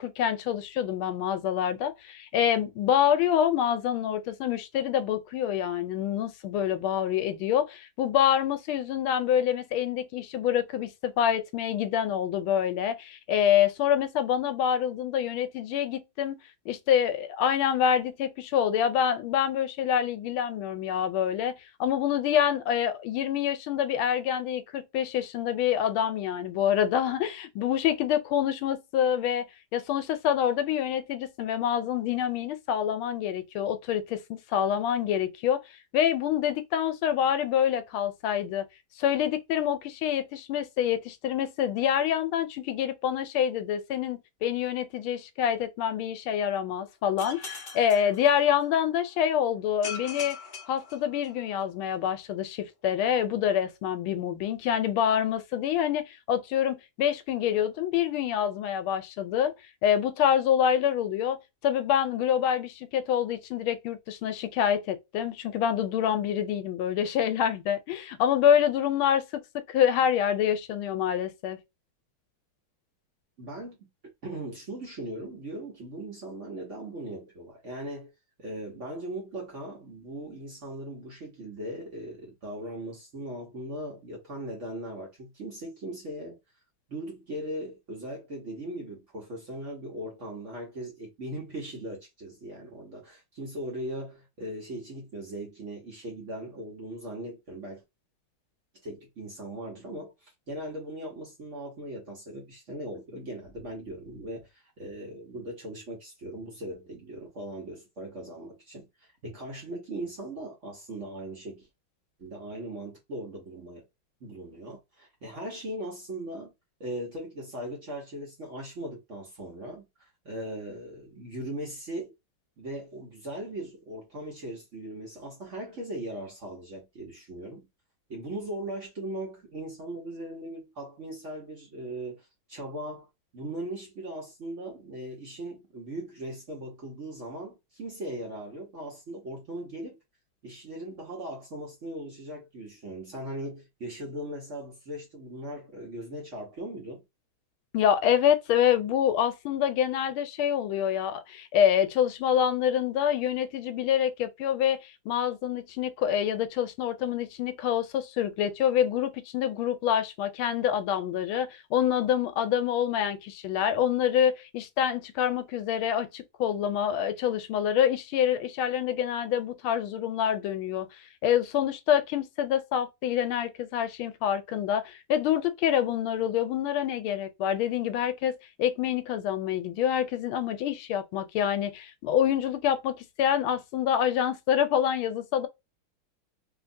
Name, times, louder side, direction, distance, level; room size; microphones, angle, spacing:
voice 1, 0.0-16.4 16.7-29.5 29.7-35.6 35.9-38.7 39.0-50.4 50.7-59.5 59.8-61.4 61.6-69.2 69.5-71.6 147.7-170.9 171.2-185.5, left 9 dB, 85° left, 1.4 m, -26 dB
Irregular Glass Clock, 47.2-48.9 49.8-51.6, left 6 dB, 55° left, 0.6 m, -41 dB
voice 2, 73.4-73.8 74.2-78.1 78.4-86.4 86.9-97.8 98.8-108.9 109.2-111.7 112.2-113.9 114.2-116.5 116.8-122.1 122.6-127.7 128.1-133.1 133.3-140.0 140.4-147.0, right 1 dB, 45° right, 1.0 m, -39 dB
3.2 x 2.8 x 2.6 m
omnidirectional pair, 2.3 m